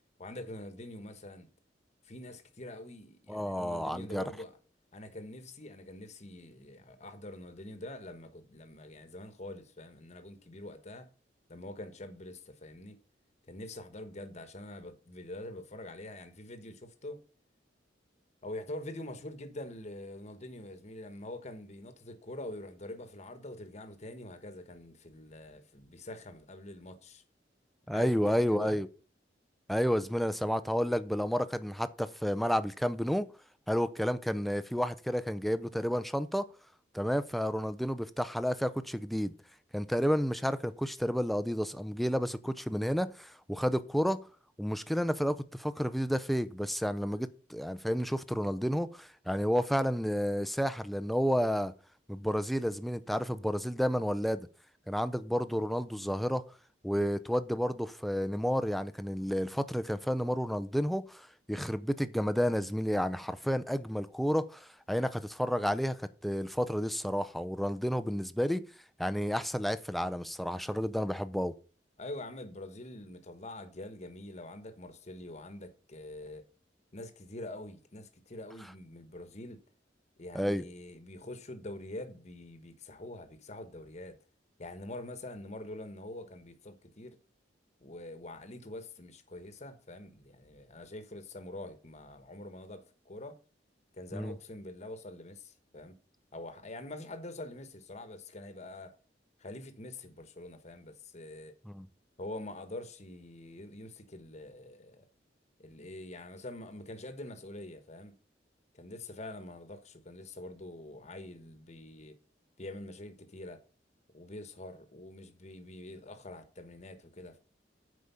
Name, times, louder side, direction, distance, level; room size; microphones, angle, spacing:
voice 1, 0.2-1.5 2.0-4.6 4.9-11.1 11.5-13.0 13.5-17.2 18.4-27.2 27.9-28.8 29.9-30.0 72.0-76.5 76.9-79.6 80.2-84.2 84.6-87.2 87.8-93.4 93.9-95.9 96.3-98.9 99.4-101.5 102.2-105.1 105.6-108.1 108.7-112.2 112.6-113.6 114.1-117.4, left 1 dB, 40° left, 1.1 m, -45 dB
voice 2, 3.3-4.2 27.9-28.9 29.7-33.3 33.7-36.5 36.9-39.3 39.7-44.3 44.6-51.7 52.1-54.5 54.9-56.4 56.8-66.0 66.2-68.6 69.0-71.5 80.3-80.6 94.1-94.3 101.7-101.9, equal, ahead, 0.5 m, -31 dB
8.1 x 5.0 x 5.5 m
head